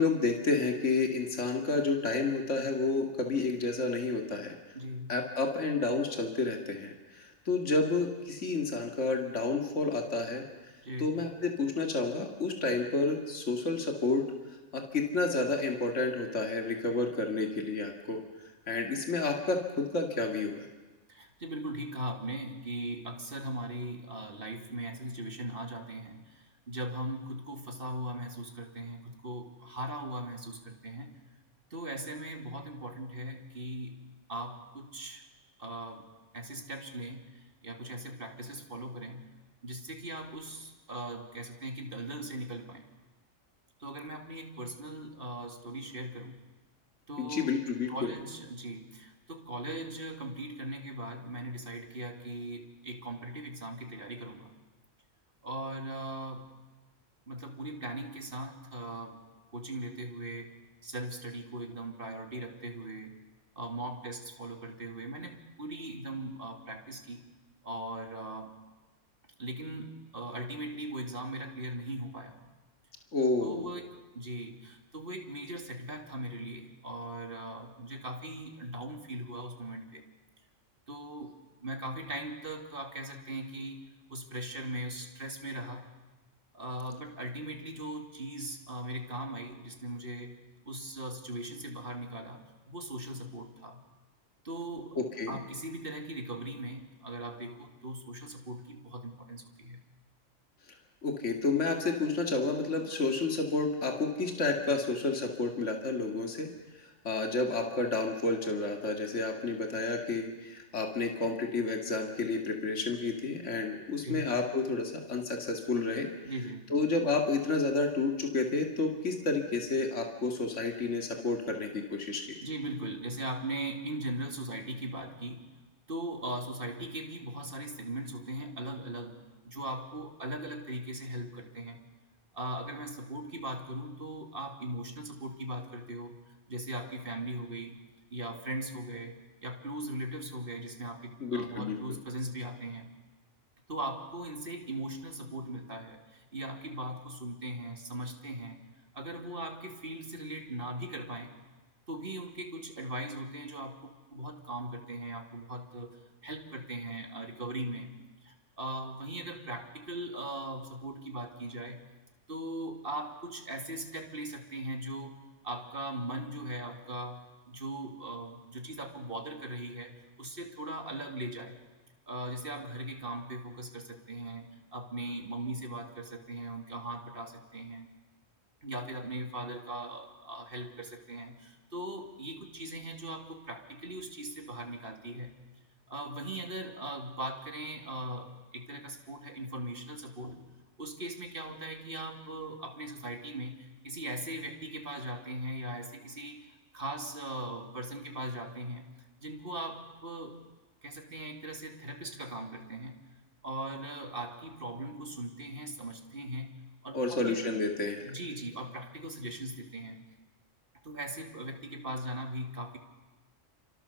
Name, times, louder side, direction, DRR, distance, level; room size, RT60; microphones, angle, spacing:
voice 1, 0.0-4.5 5.1-10.4 11.0-14.2 14.7-18.2 18.7-20.7 47.2-48.1 73.1-73.6 95.0-95.4 101.0-106.5 107.0-116.1 116.7-122.4 141.2-141.8 206.9-208.1, left 3 dB, 65° left, 2 dB, 2.6 m, -30 dB
voice 2, 4.7-5.1 10.8-11.1 21.1-31.2 31.7-34.0 34.3-35.2 35.6-39.2 39.6-42.8 43.8-46.4 47.1-47.5 47.9-54.5 55.4-56.5 57.3-59.2 59.5-60.5 60.8-63.2 63.6-67.2 67.6-68.6 69.4-72.4 73.4-80.1 80.9-83.8 84.1-85.9 86.5-90.4 90.7-93.8 94.4-99.8 114.0-114.3 116.3-116.7 122.4-125.5 125.9-131.8 132.3-136.2 136.5-137.8 138.1-142.9 143.7-148.6 148.9-151.4 151.9-158.0 158.2-161.8 162.3-165.2 165.4-171.6 172.1-177.9 178.6-185.3 185.9-190.4 190.8-198.9 199.2-200.4 200.8-203.0 203.4-206.5 206.8-207.4 208.0-210.1 210.8-212.8, right 1 dB, 45° right, 4 dB, 2.7 m, -39 dB
29.5 x 26.0 x 7.0 m, 1.2 s
omnidirectional pair, 1.3 m